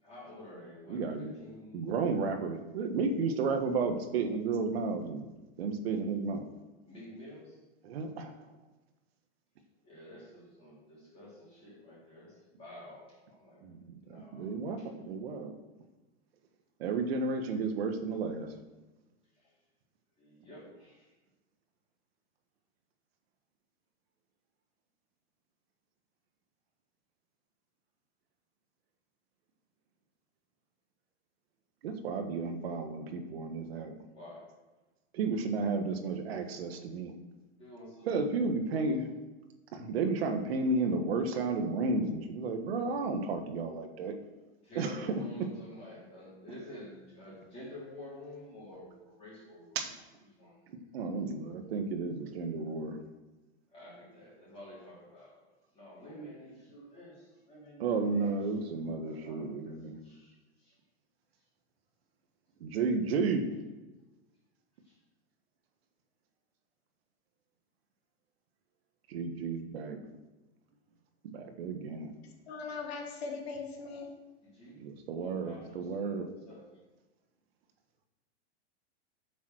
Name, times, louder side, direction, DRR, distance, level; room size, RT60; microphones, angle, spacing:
voice 1, 0.0-1.8 6.9-7.6 9.8-13.6 14.0-14.5 17.5-17.6 19.4-19.5 20.2-21.1 34.1-34.5 37.6-38.4 44.6-49.8 50.4-50.6 53.7-55.5 55.7-57.8 58.1-60.7 64.8-64.9 74.4-74.8 75.1-76.7, equal, 15° left, -8 dB, 3.6 m, -50 dB
voice 2, 0.9-1.3 1.7-5.3 5.6-6.4 7.8-8.5 13.6-15.6 16.8-18.5 31.8-33.9 35.1-37.1 38.0-39.1 39.7-44.1 44.7-45.5 49.7-49.9 50.7-53.0 57.8-60.0 62.6-63.5 69.1-70.0 71.3-72.1 74.8-76.3, right 4 dB, 65° right, 7 dB, 1.5 m, -32 dB
voice 3, 72.5-74.1, left 4 dB, 65° left, 1 dB, 2.8 m, -39 dB
8.5 x 7.3 x 6.4 m, 1.1 s
supercardioid pair, 160°, 33 cm